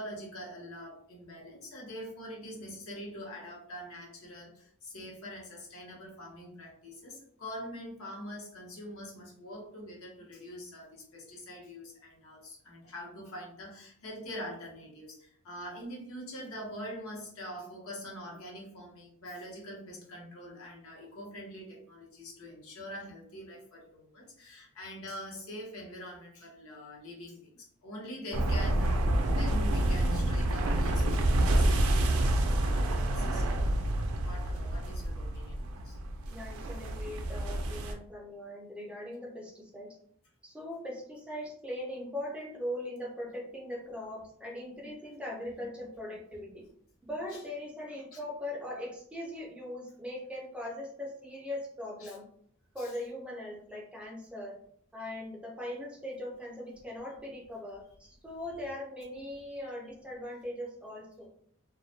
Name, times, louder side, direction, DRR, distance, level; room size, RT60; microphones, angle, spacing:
voice 1, 0.0-33.9 34.2-36.0 45.4-45.7 47.3-47.4 48.1-48.2 52.0-52.2 52.8-52.9, equal, 85° left, -3 dB, 0.8 m, -44 dB
sound 1, 28.3-37.9, right 1 dB, 85° right, 0.4 m, -28 dB
voice 2, 36.3-40.0 40.4-46.7 47.0-52.2 52.7-54.5 54.9-61.3, left 1 dB, 5° right, -2 dB, 0.3 m, -40 dB
2.3 x 2.1 x 2.6 m, 0.63 s
head